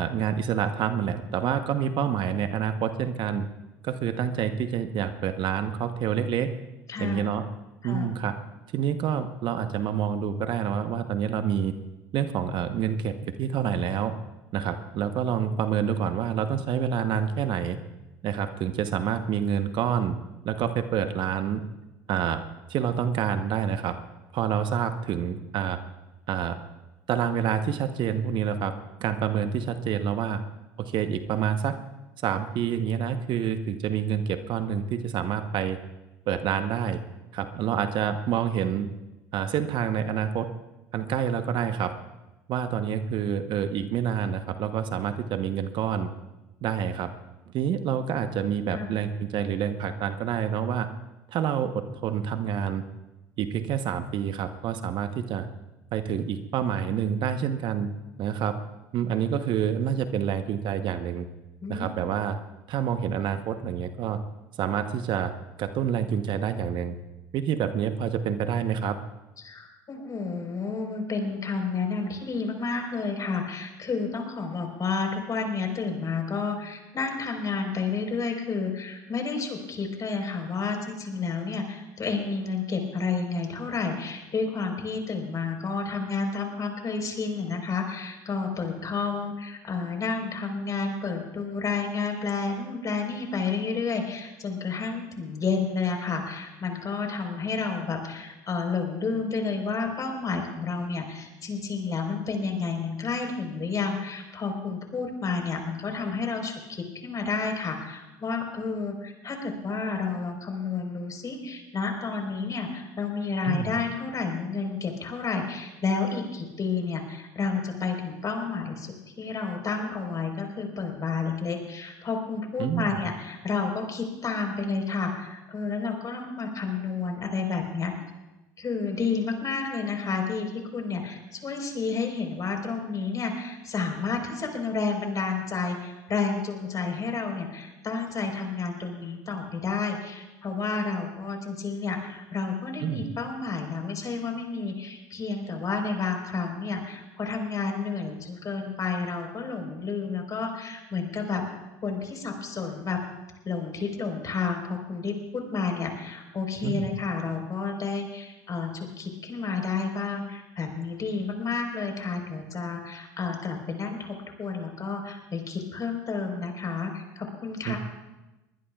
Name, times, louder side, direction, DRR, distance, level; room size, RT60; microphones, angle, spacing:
voice 1, 0.0-3.4 3.8-6.5 7.0-7.4 7.8-8.3 8.7-11.7 12.1-14.1 14.5-17.8 18.2-20.2 20.4-21.6 22.1-22.4 22.7-23.9 24.3-25.8 26.3-26.6 27.1-28.7 29.0-30.4 30.8-31.8 32.2-35.8 36.3-37.0 37.3-38.9 39.3-40.5 40.9-41.9 42.5-46.1 46.6-47.1 47.5-50.9 51.3-52.8 53.4-55.5 55.9-57.9 58.2-58.6 58.9-61.3 61.7-62.4 62.7-64.2 64.6-65.3 65.6-66.9 67.3-69.0 113.4-113.7 122.6-123.0 142.8-143.0 156.6-156.9 167.7-167.8, right 8 dB, 55° right, 9 dB, 1.0 m, -27 dB
voice 2, 6.9-7.2 7.8-8.1 48.7-48.9 61.6-61.9 69.4-127.9 128.6-153.0 153.4-167.8, left 4 dB, 40° left, 3 dB, 4.3 m, -30 dB
22.5 x 19.5 x 2.4 m, 1.0 s
hypercardioid pair, 70°, 9 cm